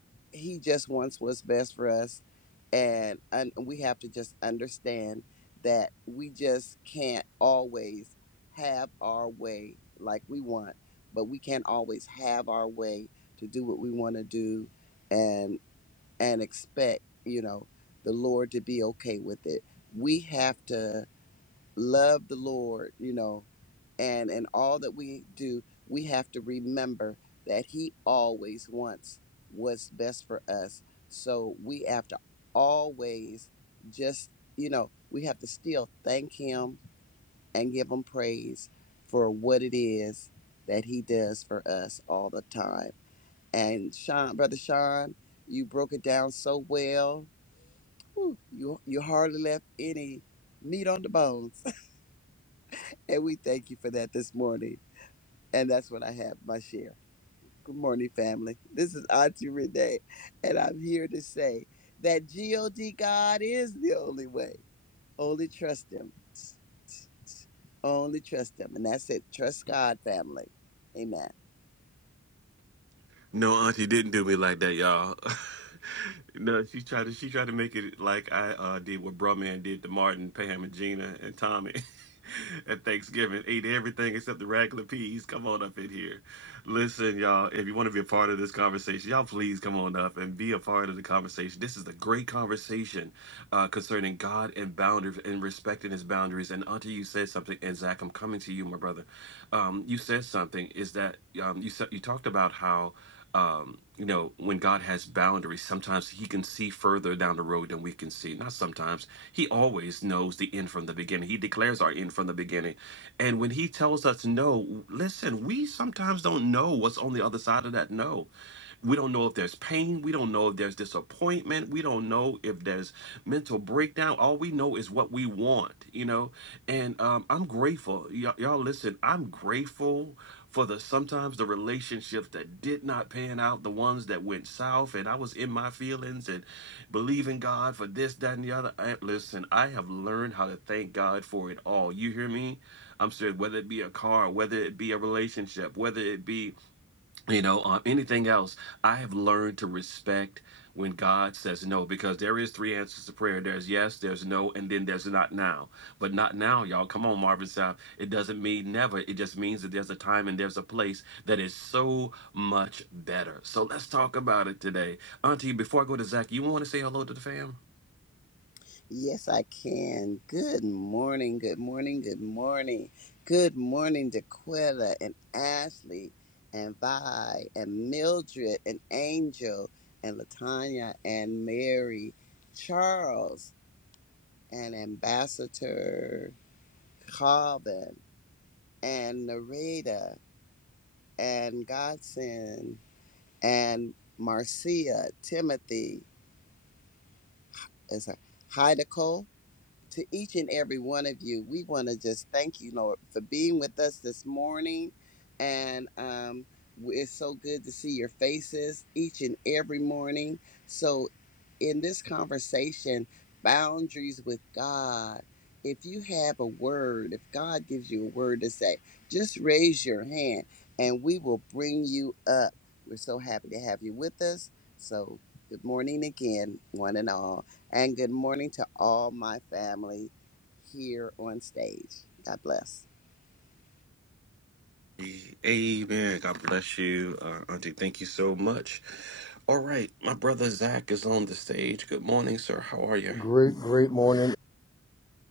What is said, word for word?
he just wants what's best for us, and, and we have to just understand that we just can't always have our way like we want, but we can't always have our way to do what we want to do, and and expect, you know, the Lord to be okay with it. We have to love the Lord, you know, and in all that we do, we have to remember that He always wants what's best for us. So we have to always just, you know, we have to still thank Him and give Him praise for what it is that He does for us all the time. And Sean, Brother Sean, you broke it down so well. Whew, you you hardly left any meat on the bones. And we thank you for that this morning. And that's what I have my share. Good morning, family. This is Auntie Renee, and I'm here to say that G O D God is the only way. Only trust Him. Only trust Him. And that's it. Trust God, family. Amen. No, Auntie didn't do me like that, y'all. No, she tried to she tried to make it like I uh, did what Brumman did to Martin, Pam, and Gina, and Tommy at Thanksgiving. Ate everything except the regular peas. Come on up in here. Listen, y'all, if you want to be a part of this conversation, y'all please come on up and be a part of the conversation. This is a great conversation uh, concerning God and boundaries and respecting His boundaries. And Auntie, you said something, and Zach, I'm coming to you, my brother. Um, you said something, is that um, you said you talked about how um, you know, when God has boundaries, sometimes He can see further down the road than we can see. Not sometimes. He always knows the end from the beginning. He declares our end from the beginning. And when He tells us no, listen, we sometimes don't know what's on the other side of that no. We don't know if there's pain. We don't know if there's disappointment. We don't know if there's mental breakdown. All we know is what we want, you know. And um, I'm grateful. Y- y'all listen, I'm grateful for the sometimes the relationships that did not pan out, the ones that went south, and I was in my feelings and believing God for this, that, and the other. I, listen, I have learned how to thank God for it all. You hear me? I'm serious. Whether it be a car, whether it be a relationship, whether it be, you know, um, anything else, I have learned to respect when God says no, because there is three answers to prayer. There's yes, there's no, and then there's not now. But not now, y'all. Come on, Marvin South. It doesn't mean never. It just means that there's a time and there's a place that is so much better. So let's talk about it today. Auntie, before I go to Zach, you want to say hello to the fam? Yes, I can. Good morning, good morning, good morning. Good morning, Daquilla and Ashley and Vi and Mildred and Angel and Latanya and Mary, Charles and Ambassador Calvin and Narita and Godson and Marcia, Timothy, is her, hi, Nicole. To each and every one of you, we want to just thank you, Lord, for being with us this morning. And um, it's so good to see your faces each and every morning. So in this conversation, boundaries with God, if you have a word, if God gives you a word to say, just raise your hand and we will bring you up. We're so happy to have you with us. So good morning again, one and all. And good morning to all my family here on stage. God bless. Amen. God bless you, uh, Auntie. Thank you so much. All right, my brother Zach is on the stage. Good morning, sir. How are you? Great, great morning.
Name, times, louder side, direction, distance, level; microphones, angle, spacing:
voice 1, 0.3-2.2 2.7-5.2 5.6-8.0 8.5-9.7 10.0-10.7 11.1-13.1 13.4-14.7 15.1-15.6 16.2-17.0 17.3-17.6 18.0-19.6 19.9-21.0 21.8-23.4 24.0-25.6 25.9-27.1 27.5-29.1 29.5-30.8 31.1-32.2 32.5-33.4 33.8-34.3 34.6-36.8 37.5-38.7 39.1-40.2 40.7-42.9 43.5-45.1 45.5-47.3 48.2-50.2 50.6-51.8 52.7-55.1 55.5-56.9 57.7-61.6 62.0-64.6 65.2-66.1 66.4-66.5 66.9-67.0 67.3-67.4 67.8-70.5 70.9-71.3 168.7-172.9 173.3-176.1 176.5-179.7 180.0-182.1 182.6-183.5 184.5-186.3 187.1-188.0 188.8-190.1 191.2-192.8 193.4-193.9 194.2-196.0 197.5-198.2 198.5-199.3 199.9-204.9 205.4-206.4 206.8-210.4 210.7-211.1 211.6-213.1 213.4-215.2 215.6-218.8 219.1-220.4 220.8-222.5 222.9-224.5 224.8-225.2 225.5-227.4 227.7-230.1 230.7-232.8, left 3 dB, 40° left, 2.5 m, -30 dB
voice 2, 73.3-81.9 82.2-146.5 147.3-167.6 235.0-243.3, right 3 dB, 55° right, 3.4 m, -29 dB
voice 3, 243.1-244.4, left 1 dB, 20° left, 0.9 m, -23 dB
head